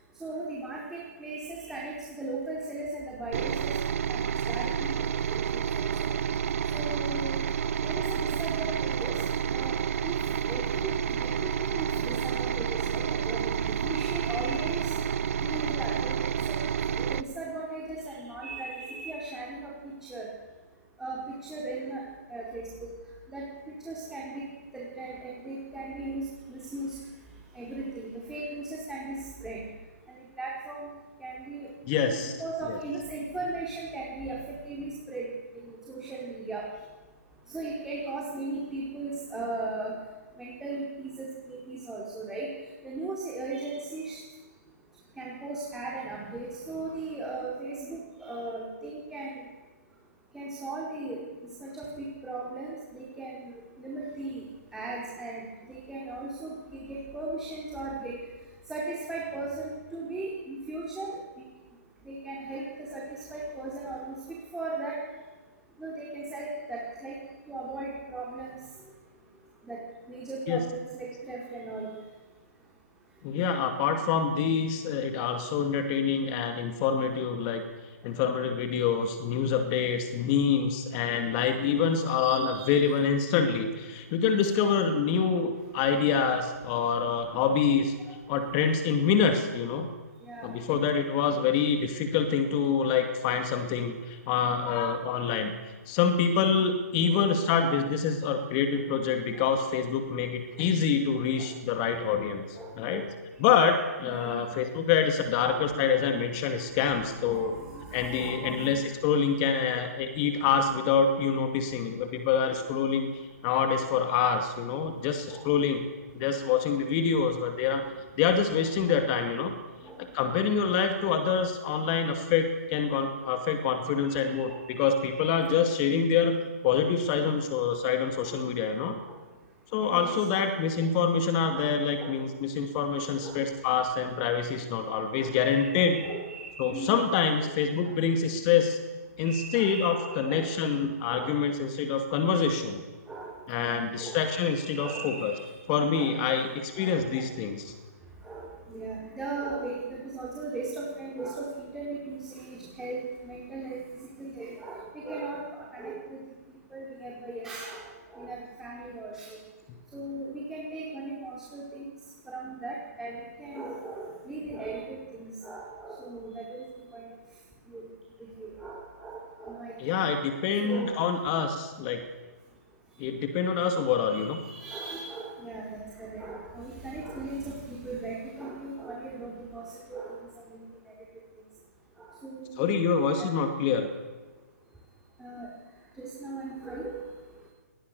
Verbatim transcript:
So the marketplaces connects the local sellers and the buyers connects directly to the producers. So there is a disadvantages. Uh, if every everything is disadvantages, right? Uh, we should always do that. The disadvantages and malpractice. If you are sharing a picture, a picture in uh, Facebook, that pictures can be that, that, that they can be used, misused. Everything the fake news can be spread, and the platform can be Yes, because of yes. misinformation can be effectively spread in social media. So it can cause many people's uh, mental pieces, peace also, right? The news agencies can post ad and updates. So the uh, Facebook uh, thing can can solve the such of big problems. They can limit the ads, and they can also ge- get permissions or get satisfied person to be in future. we- They can help the satisfied person or who's fit for that. No, they can help that help to avoid problems, that major Yes, problems like theft and all. yeah. Apart from these, uh, it also entertaining and informative, like informative videos, news updates, memes, and live events are all available instantly. You can discover new ideas or uh, hobbies or trends in minutes. You know. Uh, Yeah. Before that, it was very difficult thing to like find something uh, uh, online. Some people even start businesses or creative project because Facebook make it easy to reach the right audience, right? But uh, Yeah. Facebook has a darker side, as I mentioned, scams. So and the endless scrolling can uh, eat hours without you noticing. The people are scrolling nowadays for hours, you know, just scrolling, just watching the videos, but they are they are just wasting their time, you know. Like comparing your life to others online affect can con- affect confidence and mood because people are just sharing their positive side on so- side on social media, you know. So also Yes. that misinformation are there, like means misinformation spreads fast and privacy is not always guaranteed. So sometimes Facebook brings stress instead of connection, arguments instead of conversation, and distraction instead of focus. For me, I experience these things. Yeah, the wa- that is also the waste of time, waste of internet usage, health, mental health, physical health. We cannot connect with the people nearby us in our family also. So we can take only positive things from that, and we can leave the negative things. So that is the point of view, view in my Yeah, it depend on so us. Like it depend on us overall, you know. yeah, that's correct. Uh, we connect millions of people, right? We can think only about the positive things and maybe the negative things. So Sorry, your voice is not clear. uh, just now I'm fine.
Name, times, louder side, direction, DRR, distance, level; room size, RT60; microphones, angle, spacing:
voice 1, 0.2-3.7 4.1-5.9 6.7-7.4 7.8-9.2 9.5-10.1 10.5-14.9 15.4-16.6 16.9-20.3 21.0-22.0 22.3-22.9 23.3-23.5 23.8-24.4 24.7-26.9 27.5-29.6 30.1-30.9 31.2-31.7 32.1-35.3 35.5-36.7 37.5-40.0 40.4-42.5 42.8-44.2 45.2-49.4 50.3-54.4 54.7-58.2 58.7-61.2 62.0-64.1 64.5-65.0 65.8-67.2 67.5-68.6 69.6-69.8 70.1-71.9 82.0-82.9 88.1-88.2 90.2-90.6 94.7-95.0 97.1-97.8 98.7-98.8 99.3-99.4 100.5-100.6 101.4-101.5 102.6-103.1 104.0-104.4 105.4-105.9 106.2-106.4 106.7-108.7 109.7-109.8 111.1-111.2 115.3-115.4 118.6-119.0 119.8-120.0 121.0-121.1 124.4-125.2 127.2-127.3 128.2-128.3 129.1-129.2 129.9-130.5 130.8-131.0 131.5-132.2 133.2-133.5 135.2-136.9 137.4-137.5 137.8-137.9 139.2-140.5 141.1-141.4 143.1-145.5 145.9-146.3 146.8-147.3 148.2-155.4 155.7-156.2 156.7-157.8 158.1-159.4 159.9-161.9 162.3-166.6 166.9-167.1 167.7-167.9 168.2-170.0 170.6-171.0 173.8-180.2 180.5-180.6 182.0-182.8 183.2-183.3 185.2-185.5 186.0-187.0, right 3 dB, 5° right, -5 dB, 4.7 m, -38 dB
sound 1, 3.3-17.2, right 8 dB, 55° right, 0.9 m, -29 dB
voice 2, 31.9-32.3 32.6-32.7 70.5-70.6 73.2-77.6 78.0-87.9 88.3-89.9 90.4-95.5 95.9-103.0 103.4-107.5 107.9-115.8 116.1-117.8 118.2-119.5 120.0-126.4 126.6-129.0 129.7-136.0 136.6-138.8 139.2-142.8 143.5-145.3 145.7-147.7 169.8-172.0 173.0-174.4 182.6-183.9, left 6 dB, 30° left, 6 dB, 2.4 m, -26 dB
26.0 x 20.5 x 6.9 m, 1.3 s
figure-of-eight pair, 130°, 9 cm